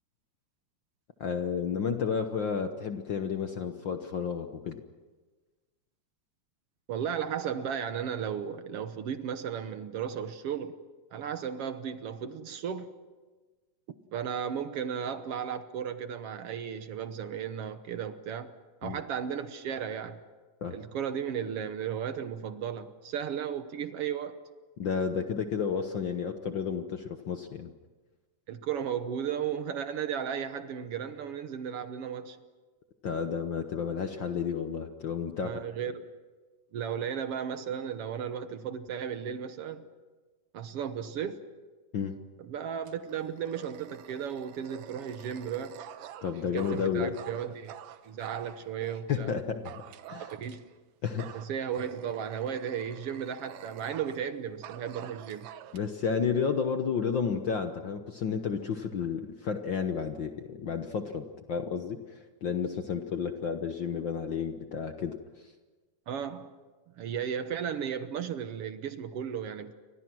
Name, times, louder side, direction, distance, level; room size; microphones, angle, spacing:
voice 1, 1.2-4.8 18.8-19.0 20.6-20.8 24.8-27.7 33.0-35.5 41.9-42.1 46.2-47.1 49.1-49.8 50.1-50.3 51.0-51.4 55.7-65.5, left 6 dB, 65° left, 1.2 m, -31 dB
voice 2, 6.9-10.8 11.1-12.9 14.1-18.5 18.8-20.2 20.7-24.4 28.5-32.4 35.4-36.0 36.7-39.9 40.5-41.5 42.4-45.8 46.5-47.7 48.1-49.4 50.3-50.6 51.3-55.5 66.1-66.5 67.0-69.7, right 8 dB, 60° right, 1.6 m, -35 dB
Dog, 42.8-49.1 49.7-50.8 51.2-54.3 54.6-55.8, right 11 dB, 85° right, 2.6 m, -48 dB
30.0 x 24.5 x 6.2 m
omnidirectional pair, 3.6 m